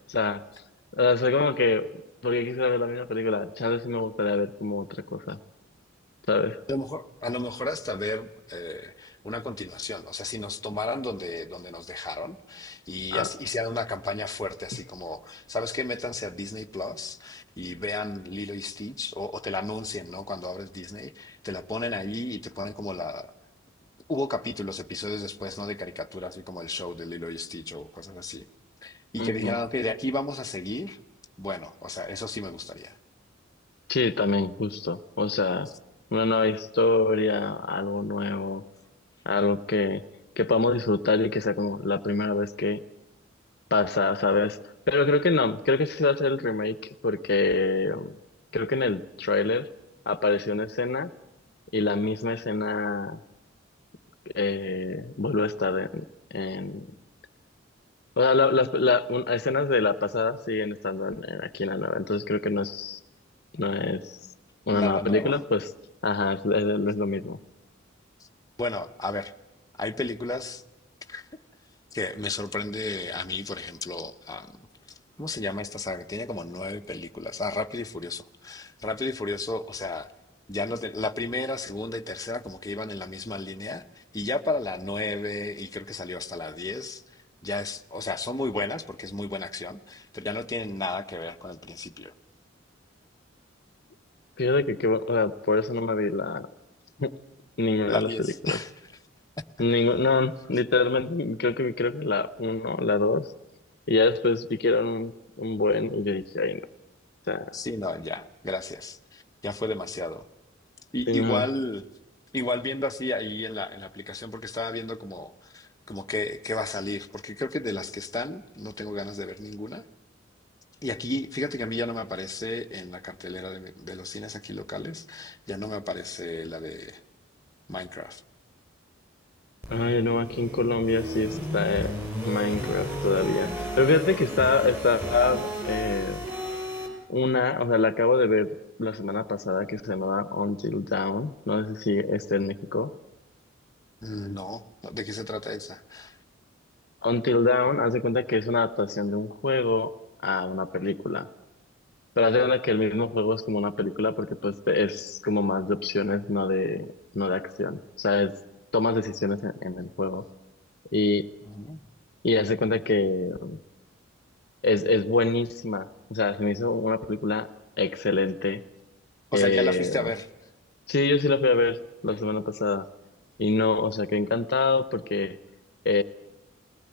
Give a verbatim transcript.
O sea, o sea, como que, porque quisiera ver la misma película, Chávez sí me gustaría ver como otra cosa, ¿sabes? A lo mejor, a lo mejor hasta ver eh, una continuación, o sea, si nos tomaran donde, donde nos dejaron y así- Ah, hicieran una campaña fuerte, así como, ¿sabes qué? Métanse a Disney Plus y vean Lilo y Stitch, o, o te la anuncien, ¿no? Cuando abres Disney, te la ponen ahí y te ponen como la... Hubo capítulos, episodios después, ¿no? De caricaturas, así como el show de Lilo y Stitch o cosas así. Y que dijeran, ok, ujú. de aquí vamos a seguir. Bueno, o sea, eso sí me gustaría. Sí, también justo. O sea, una nueva historia, algo nuevo, algo que, que podamos disfrutar y que sea como la primera vez que pasa, ¿sabes? Pero creo que no, creo que sí va a ser el remake porque creo que en el tráiler apareció una escena y la misma escena eh, vuelve a estar en, en- o sea, la- las la- un- escenas de la pasada siguen estando en- en- aquí en la nueva, entonces creo que no es, no es una nueva Nada película, nuevo. pues, ajá, es, es- es lo mismo. Bueno, a ver, hay películas que me sorprende a mí, por ejemplo, am, ¿cómo se llama esta saga? Tiene como nueve películas. Ah, Rápido y Furioso. Rápido y Furioso, o sea, ya los de- la primera, segunda y tercera como que iban en la misma línea y ya para la nueve y creo que salió hasta la diez, ya es, o sea, son muy buenas porque es muy buena acción, pero ya no tienen nada que ver con el principio. Fíjate que, que, o sea, por eso no me vi la, ninguna de La las diez. películas. Ningún, no, literalmente creo que creo que la uno, la dos, y ya después vi que eran un, un buen, y yo dije, ay no. O sea, Sí, no, ya, gracias. Ya fue demasiado. sí, Y, no. igual, igual viendo así ahí en la, en la aplicación, porque estaba viendo como, como qué, qué va a salir, porque creo que de las que están no tengo ganas de ver ninguna. Y aquí, fíjate que a mí ya no me aparece en la cartelera de, mi- de los cines aquí locales, ya no me aparece la de Minecraft. Ay, no, aquí en Colombia sí está eh, Minecraft todavía. Pero fíjate que está, está eh, una, o sea, la acabo de ver la semana pasada que se llamaba Until Dawn. No sé si está en México. Mm, No, ¿de qué se trata esa? Until Dawn, haz de cuenta que es una adaptación de un juego a una película. Pero haz de cuenta que el mismo juego es como una película porque pues te- es como más de opciones, no de, no de acción. O sea, es, tomas decisiones en, en el juego. Y, y haz de cuenta que es, es buenísima. O sea, se me hizo una película excelente. O sea, ya la Eh, fuiste a ver. sí, yo sí la fui a ver la semana pasada. Y no, o sea, que encantado porque... eh,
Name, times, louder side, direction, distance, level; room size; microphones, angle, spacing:
voice 1, 0.1-0.4 0.9-1.9 2.2-5.4 6.3-6.6 13.1-13.3 29.2-29.5 33.9-35.7 36.1-38.7 39.3-40.0 40.4-42.8 43.7-44.6 44.9-46.8 47.0-48.2 48.5-49.7 50.1-51.1 51.7-53.2 54.3-56.0 56.3-56.9 58.2-63.0 63.5-64.1 64.7-65.7 66.0-67.4 94.4-96.5 97.0-97.2 97.6-98.1 98.5-98.6 99.6-103.3 103.9-105.1 105.4-106.6 107.3-107.5 111.1-111.4 129.7-132.0 132.2-136.2 137.1-138.5 138.8-142.9 147.0-149.9 150.2-151.3 152.2-156.9 157.1-158.3 158.7-160.3 160.9-161.3 162.2-163.6 164.6-167.5 167.8-168.6 169.3-170.1 170.9-172.9 173.4-175.4 175.8-176.0, left 3 dB, 55° left, 0.8 m, -25 dB
voice 2, 6.7-23.3 24.1-28.5 28.8-31.0 31.4-33.0 64.7-65.4 68.2-68.3 68.6-69.3 69.8-70.6 71.1-71.3 71.9-74.5 75.2-80.1 80.5-92.1 97.9-98.7 107.5-110.2 110.9-111.9 112.3-119.8 120.8-127.0 127.7-128.2 144.0-146.2 161.4-161.8 169.3-170.3, left 2 dB, 20° left, 0.8 m, -33 dB
sound 1, 129.6-136.9, equal, 10° right, 5.8 m, -33 dB
21.5 x 19.0 x 9.1 m
head